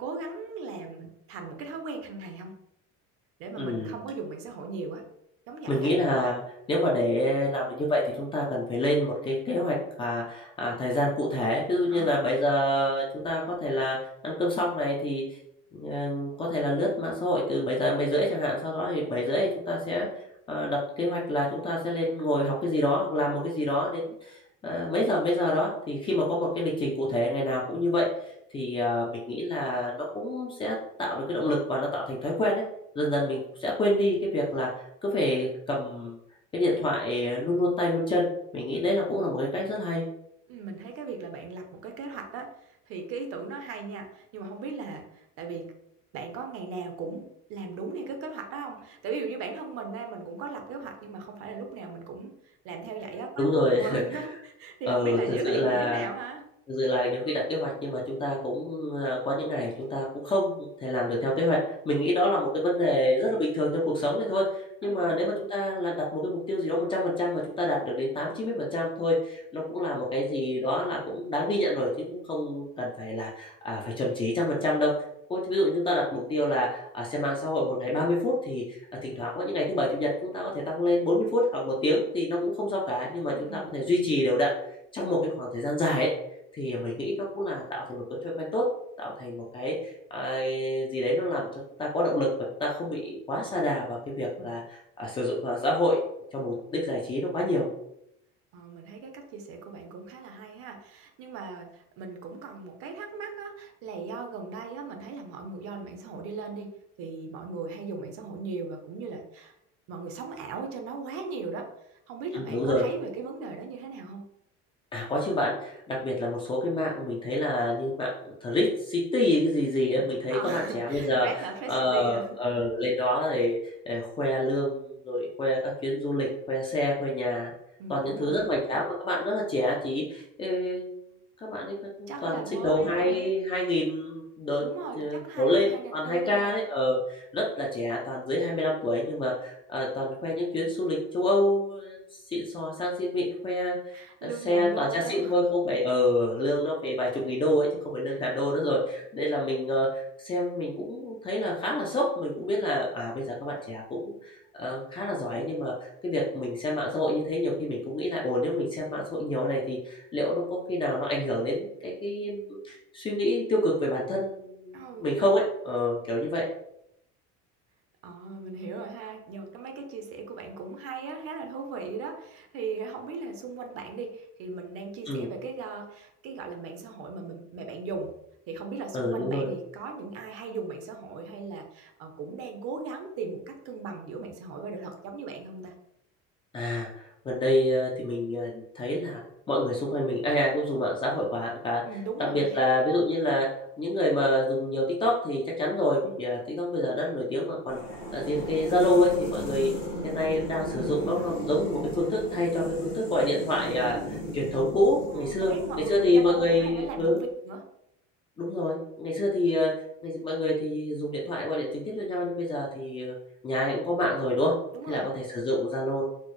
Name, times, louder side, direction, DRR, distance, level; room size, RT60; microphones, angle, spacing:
voice 1, 0.0-2.5 3.4-5.0 5.5-5.9 11.9-12.2 40.5-45.7 46.1-56.5 64.8-65.1 83.3-83.7 98.5-106.7 107.0-109.6 109.9-111.7 112.1-114.2 120.3-122.4 127.8-128.5 132.1-133.2 134.6-136.6 143.9-145.3 148.1-148.3 164.7-165.4 168.0-178.1 178.5-185.8 191.8-192.6 205.1-207.6 214.7-215.1, right 4 dB, 50° right, 4 dB, 0.6 m, -38 dB
voice 2, 3.6-4.0 5.7-6.4 6.7-14.0 14.2-15.4 15.7-20.1 20.5-28.1 28.5-32.6 33.0-36.2 36.5-40.0 53.4-54.0 54.9-56.1 56.7-74.9 75.3-84.5 84.9-86.1 86.5-88.7 89.0-91.5 91.8-92.3 92.6-96.0 96.3-97.7 112.3-112.8 114.9-118.1 118.4-121.3 121.7-123.6 123.9-127.5 127.9-130.9 131.4-134.7 135.0-166.5 175.1-175.3 178.9-179.5 186.5-189.2 189.5-191.8 192.2-193.5 193.8-197.8 198.1-199.7 200.0-205.5 205.9-207.2 208.4-209.7 210.0-213.2 213.4-214.5 214.9-216.0, left 1 dB, 20° left, -2 dB, 0.3 m, -27 dB
sound 1, 197.7-207.0, equal, 65° left, 1.3 m, -36 dB
4.2 x 2.0 x 3.1 m, 0.78 s
cardioid pair, 180°, 29 cm